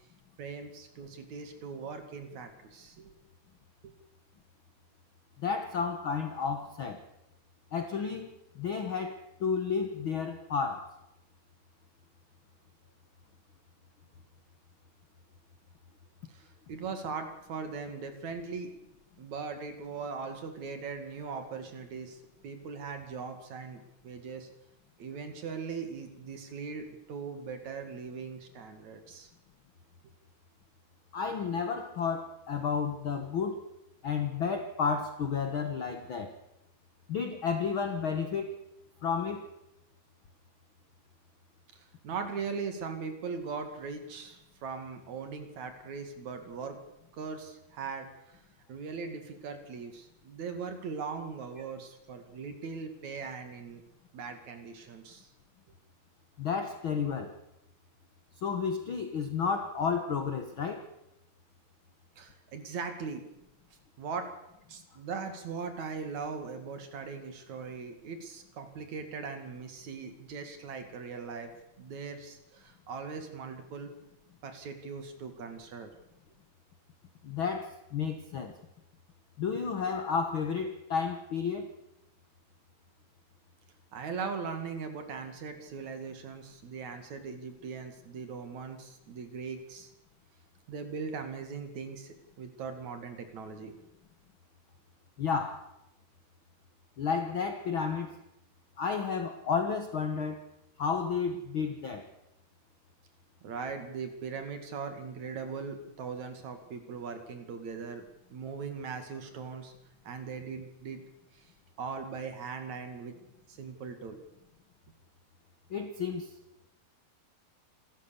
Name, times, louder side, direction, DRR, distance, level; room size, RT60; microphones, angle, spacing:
voice 1, 0.4-3.2 3.8-3.9 16.3-18.7 19.2-22.2 22.4-24.5 25.0-29.3 41.7-46.8 47.1-48.4 48.7-53.8 54.1-55.3 62.2-63.2 64.0-64.3 64.7-71.5 71.8-73.9 74.4-75.9 83.9-89.9 90.7-93.8 103.4-108.0 108.3-109.7 110.0-111.0 111.4-111.5 111.8-113.2 113.5-114.2, right 5 dB, 55° right, 7 dB, 3.2 m, -40 dB
voice 2, 5.4-7.0 7.7-10.9 31.1-33.7 34.0-36.3 37.1-38.6 39.0-39.5 56.4-57.3 58.4-60.9 77.2-78.6 79.4-81.7 95.2-95.7 97.0-98.2 98.8-100.4 100.8-102.0 115.7-116.3, left 6 dB, 85° left, 7 dB, 1.1 m, -32 dB
27.5 x 13.5 x 7.0 m, 0.87 s
omnidirectional pair, 4.4 m